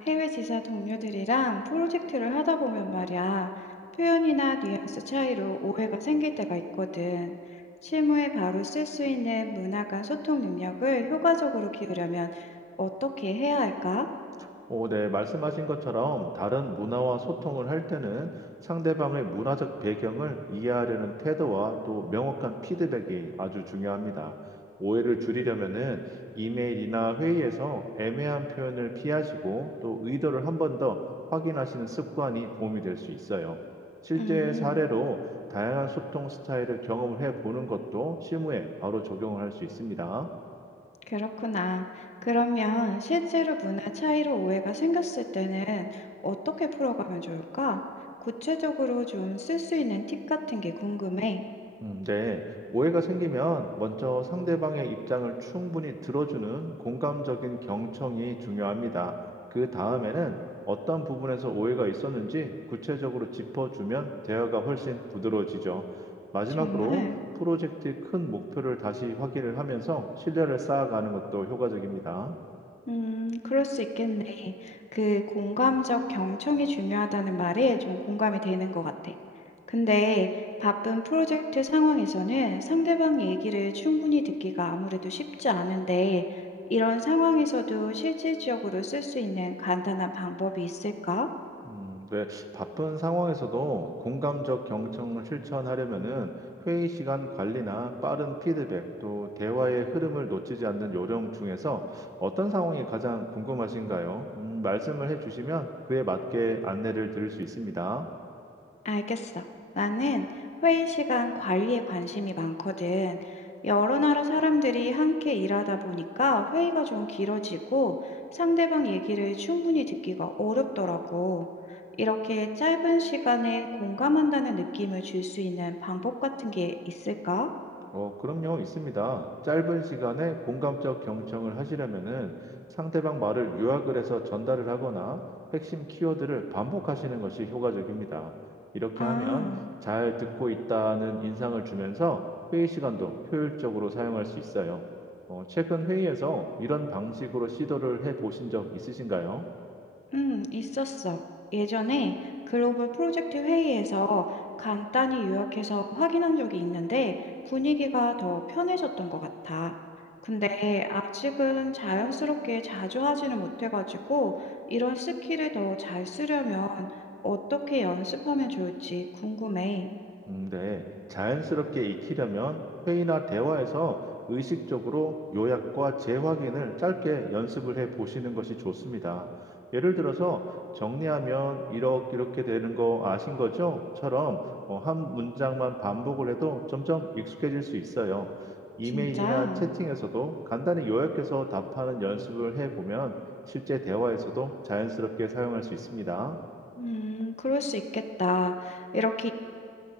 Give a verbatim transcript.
해외 지사 동료들이랑 프로젝트를 하다 보면 말이야, 표현이나 뉘앙스 차이로 오해가 생길 때가 있거든. 실무에 바로 쓸 수 있는 문화 간 소통 능력을 효과적으로 키우려면 어떻게 해야 할까? 오, 네, 말씀하신 것처럼 다른 문화와 소통을 할 때는 상대방의 문화적 배경을 이해하려는 태도와 또 명확한 피드백이 아주 중요합니다. 오해를 줄이려면은 이메일이나 회의에서 애매한 표현을 피하시고 또 의도를 한 번 더 확인하시는 습관이 도움이 될 수 있어요. 실제 음, 사례로 다양한 소통 스타일을 경험을 해 보는 것도 실무에 바로 적용을 할 수 있습니다. 그렇구나. 그러면 실제로 문화 차이로 오해가 생겼을 때는 어떻게 풀어가면 좋을까? 구체적으로 좀 쓸 수 있는 팁 같은 게 궁금해. 음, 네. 오해가 생기면 먼저 상대방의 입장을 충분히 들어주는 공감적인 경청이 중요합니다. 그 다음에는 어떤 부분에서 오해가 있었는지 구체적으로 짚어주면 대화가 훨씬 부드러워지죠. 정말? 마지막으로 프로젝트의 큰 목표를 다시 확인을 하면서 신뢰를 쌓아가는 것도 효과적입니다. 음, 그럴 수 있겠네. 그 공감적 경청이 중요하다는 말에 좀 공감이 되는 것 같아. 근데 바쁜 프로젝트 상황에서는 상대방 얘기를 충분히 듣기가 아무래도 쉽지 않은데, 이런 상황에서도 실질적으로 쓸 수 있는 간단한 방법이 있을까? 음, 네. 바쁜 상황에서도 공감적 경청을 실천하려면은 회의 시간 관리나 빠른 피드백, 또 대화의 흐름을 놓치지 않는 요령 중에서 어떤 상황이 가장 궁금하신가요? 음, 말씀을 해주시면 그에 맞게 안내를 드릴 수 있습니다. 알겠어. 나는 회의 시간 관리에 관심이 많거든. 여러 나라 사람들이 함께 일하다 보니까 회의가 좀 길어지고 상대방 얘기를 충분히 듣기가 어렵더라고. 이렇게 짧은 시간에 공감한다는 느낌을 줄 수 있는 방법 같은 게 있을까? 어, 그럼요, 있습니다. 짧은 시간에 공감적 경청을 하시려면은 상대방 말을 요약을 해서 전달을 하거나 핵심 키워드를 반복하시는 것이 효과적입니다. 이렇게 하면 아. 잘 듣고 있다는 인상을 주면서 회의 시간도 효율적으로 사용할 수 있어요. 어, 최근 회의에서 이런 방식으로 시도를 해 보신 적 있으신가요? 음, 있었어. 예전에 글로벌 프로젝트 회의에서 간단히 요약해서 확인한 적이 있는데 분위기가 더 편해졌던 것 같아. 근데 아직은 자연스럽게 자주 하지는 못해가지고 이런 스킬을 더 잘 쓰려면 어떻게 연습하면 좋을지 궁금해. 음, 네. 자연스럽게 익히려면 회의나 대화에서 의식적으로 요약과 재확인을 짧게 연습을 해 보시는 것이 좋습니다. 예를 들어서 정리하면 이렇게 이렇게 되는 거 아신 거죠?처럼 어, 한 문장만 반복을 해도 점점 익숙해질 수 있어요. 이메일이나 진짜? 채팅에서도 간단히 요약해서 답하는 연습을 해 보면 실제 대화에서도 자연스럽게 사용할 수 있습니다. 음, 그럴 수 있겠다. 이렇게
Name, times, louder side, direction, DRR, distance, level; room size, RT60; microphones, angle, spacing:
voice 1, 0.0-3.5 4.0-7.3 7.8-12.5 12.8-14.1 34.1-34.8 41.1-47.8 48.2-51.5 66.6-67.2 72.9-79.1 79.7-86.4 86.7-91.3 108.8-109.4 109.7-110.3 110.6-127.5 139.0-139.7 150.1-151.2 151.5-157.1 157.5-159.7 160.2-166.9 167.2-170.0 188.9-189.7 196.8-199.3, left 2 dB, 40° left, 8 dB, 0.9 m, -28 dB
voice 2, 14.7-24.3 24.8-26.0 26.4-31.0 31.3-33.6 34.0-35.2 35.5-40.3 51.8-52.4 52.7-59.1 59.5-60.4 60.7-65.8 66.3-67.0 67.4-72.4 91.7-96.3 96.6-108.1 127.9-132.3 132.7-135.2 135.5-138.3 138.7-139.5 139.8-142.2 142.5-144.8 145.3-149.5 170.3-170.8 171.1-174.0 174.3-179.3 179.7-180.4 180.7-184.4 184.7-188.3 188.8-193.1 193.5-196.4, right 1 dB, 20° right, 7 dB, 1.0 m, -30 dB
26.5 x 20.0 x 5.6 m, 2.7 s
head